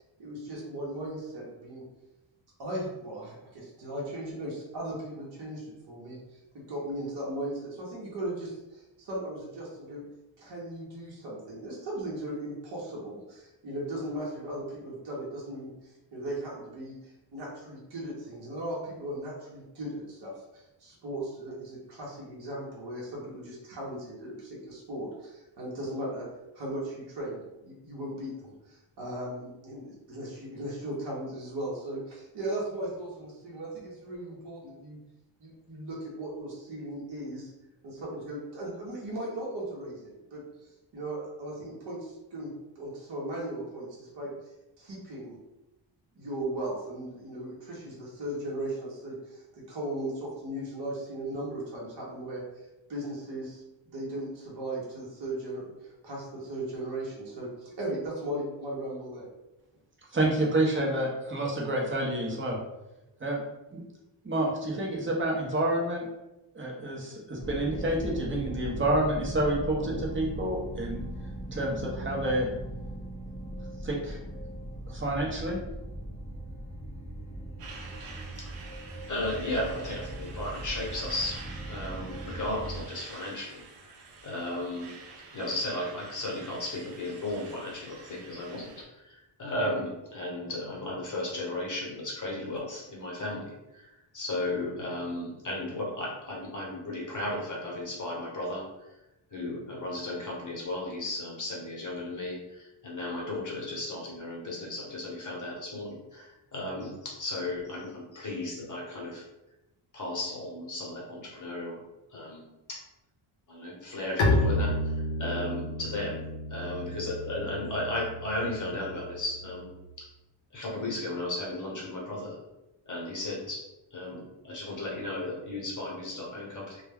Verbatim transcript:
It was just my mindset being, I, well, I guess, did I change it? No, other people have changed it for me that got me into that mindset. So I think you've got to just sometimes adjust and go, can you do something? There's some things that are impossible. You know, it doesn't matter if other people have done it. It doesn't mean, you know, they happen to be naturally good at things. And there are people who are naturally good at stuff. Sports is a classic example where some people are just talented at a particular sport, and it doesn't matter how much you train, you, you won't beat them. Um, unless, you, unless you're talented as well. So yeah, that's my thoughts on the ceiling. I think it's really important that you, you, you look at what your ceiling is, and sometimes go, and you might not want to raise it, but you know, and I think the points, going on to some of Manuel's points, is about keeping your wealth. And you know, Trishy's the third generation. That's the, the common one that's often used, and I've seen a number of times happen where businesses, they don't survive to the third gener past the third generation. So anyway, that's my, my ramble there. Thank you, appreciate that, and lots of great value as well. Uh, Mark, do you think it's about environment, uh, as has been indicated? Do you think the environment is so important to people in terms of how they think financially? Uh, yeah, I think the environment shapes us, um, regardless, not just financially. Um, you know, as I said, I, I certainly can't speak of being born financially wealthy because I wasn't. Um, and uh, I'm, I'm the first generation that's created wealth in my family. So, um, and what I, I'm, I'm really proud of the fact that I've inspired my brother, who uh, runs his own company as well. He's um, seven years younger than me, and now my daughter is just starting her own business. I just only found out this morning. Um, so I'm, I'm pleased that I kind of passed on some of that entrepreneurial um, I don't know, flair, if you want to call it that, um, to them, um, because that, and I, I only found out about this um, a couple of weeks ago when I was having lunch with my brother, and he said, um, I just want to let you know that you inspired me to start my own company.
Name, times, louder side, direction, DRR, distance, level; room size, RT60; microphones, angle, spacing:
voice 1, 0.2-1.8 2.6-6.2 6.7-10.0 10.4-26.3 26.5-35.0 35.4-37.5 37.8-44.3 44.8-45.4 46.2-49.4 49.7-52.4 52.9-59.2, right 1 dB, 50° right, -5 dB, 0.9 m, -37 dB
voice 2, 60.1-62.6 63.2-63.4 63.7-63.8 64.2-66.1 66.5-71.0 71.5-72.5 73.8-74.2 74.9-75.6, right 1 dB, 25° right, -2 dB, 0.7 m, -28 dB
sound 1, 67.4-82.8, right 1 dB, 15° left, 0.4 m, -39 dB
Truck, 77.6-88.8, right 4 dB, 90° right, 0.7 m, -48 dB
voice 3, 79.1-81.4 81.7-83.6 84.0-84.9 85.3-93.4 93.7-99.0 99.3-109.2 109.9-111.8 112.1-112.8 113.5-119.7 120.5-122.4 122.9-123.6 123.9-126.8, left 1 dB, 40° left, -4 dB, 0.9 m, -35 dB
Bowed string instrument, 114.2-119.8, left 1 dB, 70° left, 0.7 m, -31 dB
2.3 x 2.2 x 3.3 m, 0.98 s
cardioid pair, 100°, 49 cm